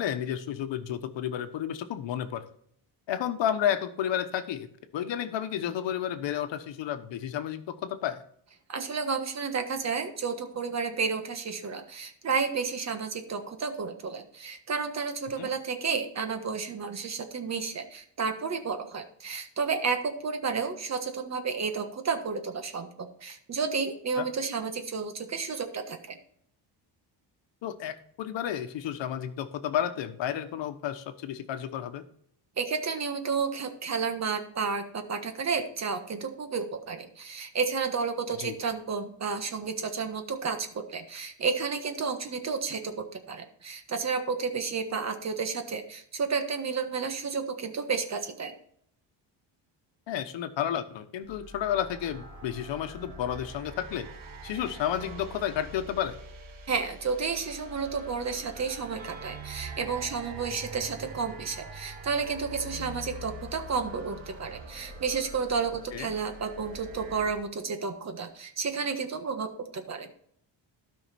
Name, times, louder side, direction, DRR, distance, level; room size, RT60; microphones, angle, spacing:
voice 1, 0.0-2.4 3.1-4.7 4.9-8.2 15.4-15.5 24.2-24.3 27.6-32.0 38.4-38.6 50.1-54.1 54.4-56.2 65.9-66.1, left 10 dB, 70° left, 10 dB, 1.1 m, -31 dB
voice 2, 8.7-26.2 32.6-48.5 56.7-70.1, right 5 dB, 35° right, 7 dB, 1.4 m, -31 dB
sound 1, 51.2-67.4, right 1 dB, 85° right, 2.2 m, -44 dB
12.5 x 5.8 x 4.3 m, 0.67 s
cardioid pair, 150°, 46 cm